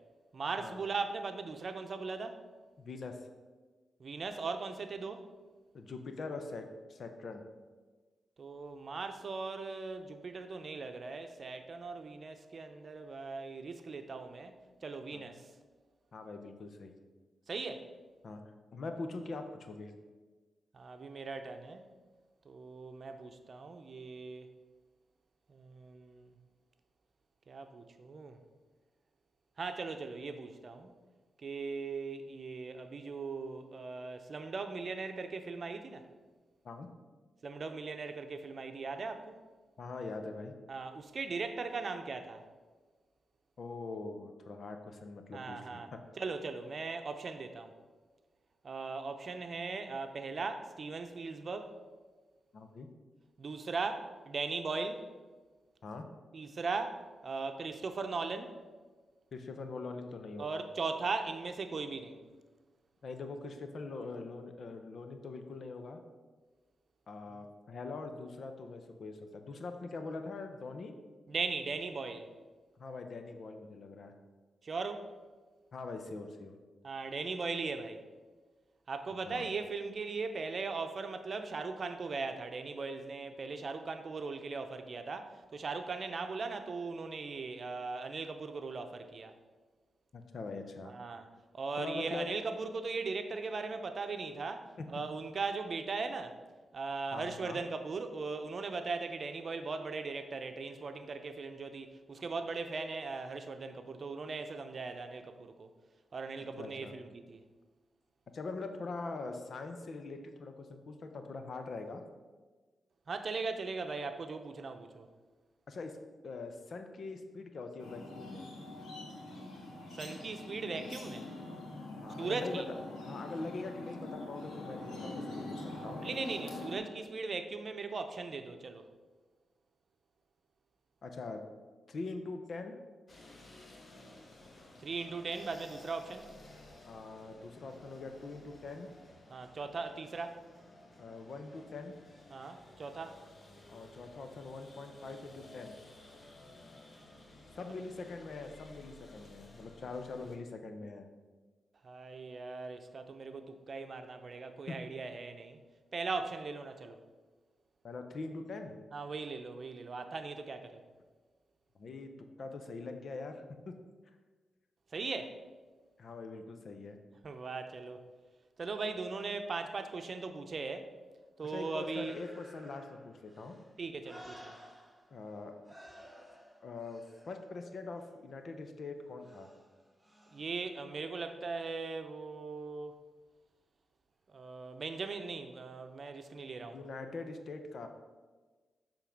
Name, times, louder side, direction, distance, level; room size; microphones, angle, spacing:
voice 1, 0.3-2.4 4.0-5.3 8.4-14.5 14.8-15.5 17.5-17.9 20.7-21.8 22.5-24.5 25.5-26.3 27.5-28.4 29.6-30.9 31.4-36.1 37.4-39.4 40.7-42.4 45.3-45.9 46.2-47.7 48.6-51.8 53.4-55.1 56.3-58.6 60.4-62.2 71.3-72.3 74.6-75.1 76.8-78.0 78.9-89.3 90.9-91.3 91.5-96.4 96.7-105.7 106.1-107.4 113.1-115.1 119.9-121.3 122.2-122.7 126.0-128.9 134.8-136.3 139.3-140.4 142.3-143.2 151.8-155.6 155.9-157.0 158.9-160.8 164.9-165.4 167.2-168.0 168.6-170.9 171.4-172.2 173.8-174.5 180.3-183.0 184.3-186.8, right 4 dB, 55° right, 0.7 m, -39 dB
voice 2, 2.8-3.2 5.7-7.4 15.1-15.3 16.1-16.9 18.2-18.4 18.7-19.9 36.6-36.9 39.8-40.5 43.6-46.0 52.5-52.9 55.8-56.1 59.3-60.6 63.0-66.0 67.1-70.9 72.8-74.1 75.7-76.6 79.3-79.5 90.1-90.9 91.8-92.3 94.8-95.0 97.1-97.6 106.6-106.9 108.3-112.0 115.7-116.0 116.2-118.5 122.0-122.6 123.1-126.0 131.0-131.4 131.9-132.8 136.9-138.9 141.0-141.9 143.7-145.7 147.6-151.1 154.7-154.8 157.8-158.8 161.7-162.1 162.4-163.7 166.0-167.0 171.4-173.6 175.1-175.5 176.6-179.5 186.7-187.9, left 3 dB, 65° left, 0.8 m, -43 dB
sound 1, 117.8-126.8, left 2 dB, 85° left, 1.7 m, -44 dB
sound 2, 133.1-150.4, left 2 dB, 50° left, 1.4 m, -55 dB
sound 3, 171.4-175.4 175.6-178.2 179.2-180.7 181.2-181.3, equal, 10° right, 1.6 m, -56 dB
6.9 x 3.8 x 5.8 m
supercardioid pair, 50°, 0 cm